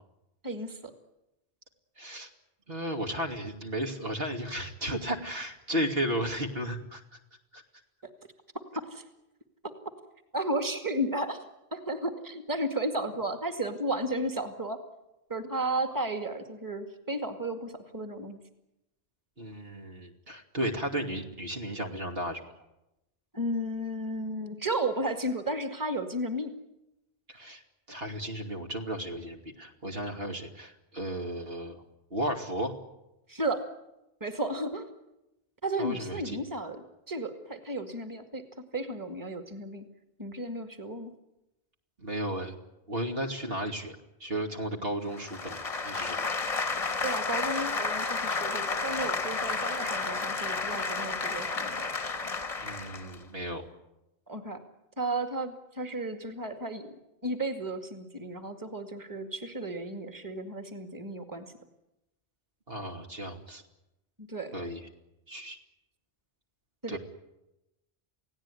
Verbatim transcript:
他已经死了。呃，我差点没死，我差点就就在 J K 罗琳了。啊，不是的，那是纯小说，他写的不完全是小说，就是他带一点儿就是非小说又不小说的这种东西。嗯，对，他对女女性的影响非常大，是吗？嗯，这我不太清楚，但是他有精神病。还有个精神病，我真不知道谁有精神病。我想想还有谁？呃，伍尔夫，是的，没错，他对他为女性什么有精？的影响，这个他他有精神病，非他非常有名啊，有精神病。你们之前没有学过吗？没有诶，我应该去哪里学？学从我的高中书本一直学。对啊，高中好像就是学这个，但是我是在加拿大好像是要国内这个什么。嗯，没有。OK，他他他是就是他他一一辈子都有心理疾病，然后最后就是去世的原因也是跟他的心理疾病有关系的。啊，这样子可对，以。嘘对，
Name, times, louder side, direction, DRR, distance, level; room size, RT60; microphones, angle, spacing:
voice 1, 0.4-0.8 8.8-9.0 10.3-11.4 11.7-14.8 15.3-18.4 23.3-26.5 33.3-33.6 34.2-34.9 35.6-38.4 38.7-39.8 40.2-41.1 47.0-52.1 54.3-54.6 55.0-56.9 57.2-61.5 64.3-64.5 66.8-67.0, right 1 dB, 20° right, 5 dB, 2.1 m, -33 dB
voice 2, 2.0-2.3 2.7-7.2 7.5-7.6 19.4-22.4 27.3-27.6 27.9-31.8 32.1-32.7 35.8-36.4 42.0-42.5 42.9-46.3 52.6-53.6 62.7-63.6 64.5-64.9 65.3-65.6 66.9-67.0, right 1 dB, 65° right, 2 dB, 3.0 m, -34 dB
sound 1, 45.1-53.2, left 4 dB, 35° left, 1.1 m, -31 dB
29.0 x 17.0 x 9.8 m, 0.94 s
omnidirectional pair, 1.1 m